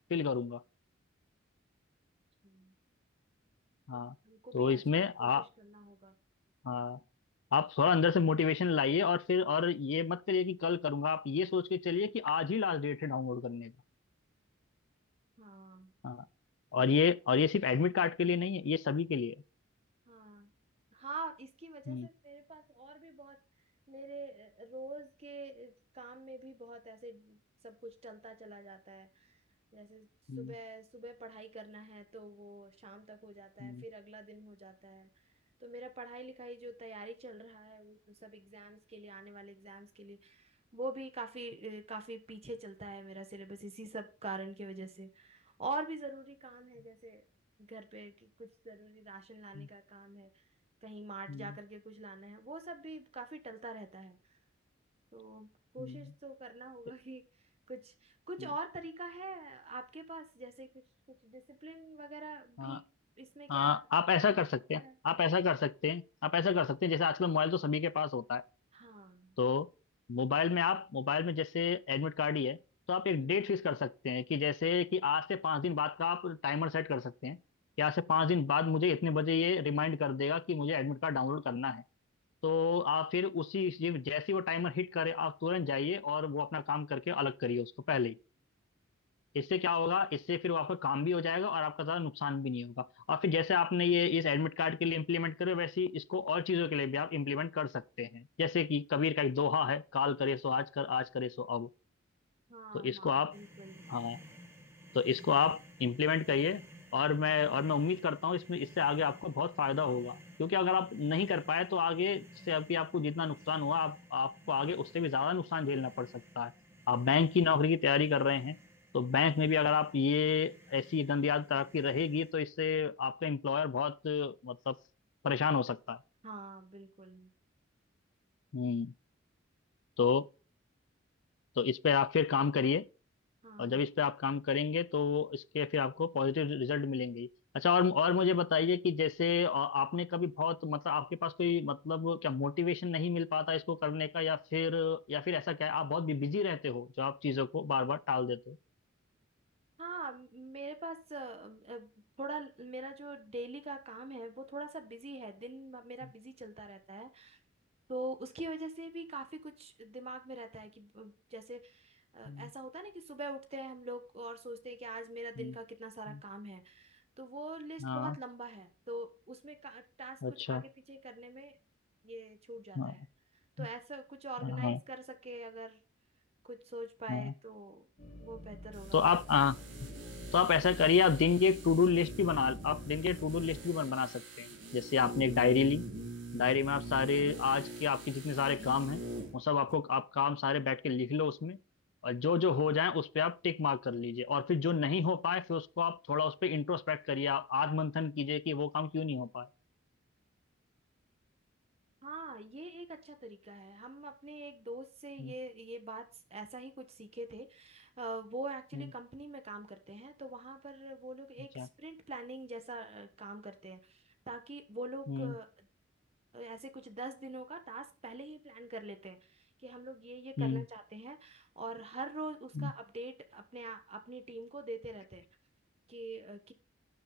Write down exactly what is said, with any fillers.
Fill करूंगा। हाँ। हमको भी तो इसमें अच्छा आ कोशिश करना होगा। हाँ, आप थोड़ा अंदर से मोटिवेशन लाइए, और फिर और ये मत करिए कि कल करूंगा, आप ये सोच के चलिए कि आज ही लास्ट डेट है डाउनलोड करने का। हाँ। हाँ। और ये और ये सिर्फ एडमिट कार्ड के लिए नहीं है, ये सभी के लिए है। हाँ। हाँ, इसकी वजह से हम्म। मेरे पास और भी बहुत, मेरे अ, रोज के अ, काम में भी बहुत ऐसे सब कुछ टलता चला जाता है। जैसे हम्म। सुबह सुबह पढ़ाई करना है तो वो शाम तक हो जाता है, हम्म। फिर अगला दिन हो जाता है। तो मेरा पढ़ाई लिखाई जो तैयारी चल रहा है वो सब एग्ज़ाम्स के लिए, आने वाले एग्ज़ाम्स के लिए, वो भी काफ़ी काफ़ी पीछे चलता है मेरा सिलेबस, इसी सब कारण की वजह से। और भी ज़रूरी काम है, जैसे घर पे कि कुछ ज़रूरी राशन लाने का काम है, कहीं मार्ट जा हम्म। कर के कुछ लाना है, वो सब भी काफ़ी टलता रहता है। तो कोशिश हम्म। तो करना होगा कि कुछ कुछ हम्म। और तरीका है आपके पास, जैसे कुछ कुछ डिसिप्लिन वगैरह भी हाँ। इसमें क्या हाँ, आप ऐसा कर सकते हैं, है? आप ऐसा कर सकते हैं आप ऐसा कर सकते हैं जैसे आजकल मोबाइल तो सभी के पास होता है। हाँ। तो मोबाइल में आप मोबाइल में जैसे एडमिट कार्ड ही है, तो आप एक डेट फिक्स कर सकते हैं कि जैसे कि आज से पाँच दिन बाद का आप टाइमर सेट कर सकते हैं कि आज से पाँच दिन बाद मुझे इतने बजे ये रिमाइंड कर देगा कि मुझे एडमिट कार्ड डाउनलोड करना है। तो आप फिर उसी जैसे ही वो टाइमर हिट करे, आप तुरंत जाइए और वो अपना काम करके अलग करिए उसको पहले ही। इससे क्या होगा, इससे फिर वो आपका काम भी हो जाएगा और आपका ज़्यादा नुकसान भी नहीं होगा। और फिर जैसे आपने ये इस एडमिट कार्ड के लिए इम्प्लीमेंट करे, वैसे ही इसको और चीज़ों के लिए भी आप इम्प्लीमेंट कर सकते हैं, जैसे कि कबीर का एक दोहा है, काल करे सो आज कर, आज करे सो अब। तो हाँ। इसको हाँ, आप बिल्कुल। हाँ, तो इसको आप इम्प्लीमेंट करिए। और मैं और मैं उम्मीद करता हूँ इसमें इससे आगे आपको बहुत फायदा होगा, क्योंकि अगर आप नहीं कर पाए तो आगे से अभी आपको जितना नुकसान हुआ, आप आपको आगे उससे भी ज़्यादा नुकसान झेलना पड़ सकता है। आप बैंक की नौकरी की तैयारी कर रहे हैं, तो बैंक में भी अगर आप ये ऐसी गंदी आदत आपकी रहेगी, तो इससे आपका एम्प्लॉयर बहुत मतलब परेशान हो सकता है। हाँ, बिल्कुल। हम्म। तो तो इस पे आप फिर काम करिए। और जब हाँ। इस पे आप काम करेंगे तो इसके फिर आपको पॉजिटिव रिजल्ट मिलेंगे ही। अच्छा, और और मुझे बताइए कि जैसे अ, आपने कभी बहुत मतलब आपके पास कोई मतलब क्या मोटिवेशन नहीं मिल पाता इसको करने का, या फिर या फिर ऐसा क्या है, आप बहुत बिजी रहते हो जो आप चीज़ों को बार बार टाल देते हो? हाँ, मेरे पास अ, अ, थोड़ा, मेरा जो डेली का काम है वो थोड़ा सा बिजी है, दिन मेरा बिजी चलता रहता है। तो उसकी वजह से भी काफ़ी कुछ दिमाग में रहता है कि ब- जैसे अ, हम्म। ऐसा होता है ना कि सुबह उठते हैं हम लोग और सोचते हैं कि आज मेरा दिन हम्म। का कितना सारा हम्म। काम है। तो वो लिस्ट बहुत हाँ। लंबा है, तो उसमें टास्क कुछ अच्छा। आगे पीछे करने में ये छूट जाता है। हाँ। तो ऐसा कुछ हाँ। ऑर्गेनाइज कर सके अगर, कुछ सोच पाए हाँ। तो वो बेहतर तो होगा। आप आ, तो आप ऐसा करिए, आप दिन की एक टू डू लिस्ट भी बना आप दिन की टू डू लिस्ट भी बन, बना सकते हैं। जैसे आपने एक डायरी ली, डायरी में आप सारे आज के आपके जितने सारे काम हैं, वो सब आपको आप काम सारे बैठ के लिख लो उसमें। और जो जो हो जाए उस पर आप टिक मार्क कर लीजिए, और फिर जो नहीं हो पाए फिर उसको आप थोड़ा उस पर इंट्रोस्पेक्ट करिए, आप आत्ममंथन कीजिए कि वो काम क्यों नहीं हो पाए। हाँ, ये एक अच्छा तरीका है। हम अपने एक दोस्त से हम्म। ये ये बात ऐसा ही कुछ सीखे थे। अ, वो एक्चुअली हम्म। कंपनी में काम करते हैं, तो वहाँ पर वो लोग एक अच्छा। स्प्रिंट प्लानिंग जैसा अ, काम करते हैं, ताकि वो लोग हम्म। अ, ऐसे कुछ दस दिनों का टास्क पहले ही प्लान कर लेते हैं कि हम लोग ये ये करना हम्म। चाहते हैं। और हर रोज उसका हम्म। अपडेट अपने अपनी टीम को देते रहते हैं कि, अ, कि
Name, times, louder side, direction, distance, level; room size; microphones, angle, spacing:
voice 1, 0.1-0.6 3.9-4.1 4.5-5.5 6.6-7.0 7.5-13.7 16.0-16.2 16.7-19.4 21.9-22.1 30.3-30.5 33.6-33.8 49.6-49.7 51.3-51.4 55.8-55.9 62.6-62.8 63.5-68.4 69.4-69.7 70.1-72.6 72.9-77.4 77.8-81.8 82.4-88.1 89.3-101.7 102.7-103.3 103.9-104.2 104.9-106.6 106.9-116.1 116.4-116.5 116.9-118.6 118.9-124.7 125.2-126.0 128.5-128.9 130.0-130.3 131.6-132.9 133.6-137.3 137.5-148.6 162.3-162.5 165.4-165.5 167.8-168.1 170.2-170.6 172.8-172.9 173.6-173.7 174.4-174.8 177.1-177.3 178.9-179.6 180.3-185.8 186.3-189.0 189.3-191.6 192.0-199.5 205.2-205.3 211.6-211.7 215.1-215.3 220.4-220.6 222.6-222.7, left 6 dB, 75° left, 0.4 m, -30 dB
voice 2, 2.4-2.7 4.2-6.1 15.4-15.9 16.9-17.0 20.1-20.5 20.9-23.4 23.9-27.4 27.6-29.4 29.7-30.1 30.4-35.1 35.6-47.2 47.6-50.4 50.8-54.4 55.1-55.5 55.7-57.3 57.7-60.8 61.2-62.8 63.2-63.8 64.2-64.5 64.7-65.0 68.7-69.4 73.2-73.4 102.5-103.8 126.2-127.3 133.4-133.8 149.8-151.9 152.2-157.4 157.9-171.6 172.0-173.0 173.6-175.8 176.4-177.9 178.2-179.0 202.0-215.7 216.3-225.3 225.9-226.5, right 2 dB, 30° right, 1.3 m, -45 dB
sound 1, 103.3-122.3, equal, 10° right, 1.8 m, -56 dB
sound 2, 178.0-183.6, left 1 dB, 40° left, 2.4 m, -47 dB
sound 3, 178.7-189.4 189.7-189.8, right 2 dB, 70° right, 2.9 m, -45 dB
12.0 x 7.2 x 3.9 m
head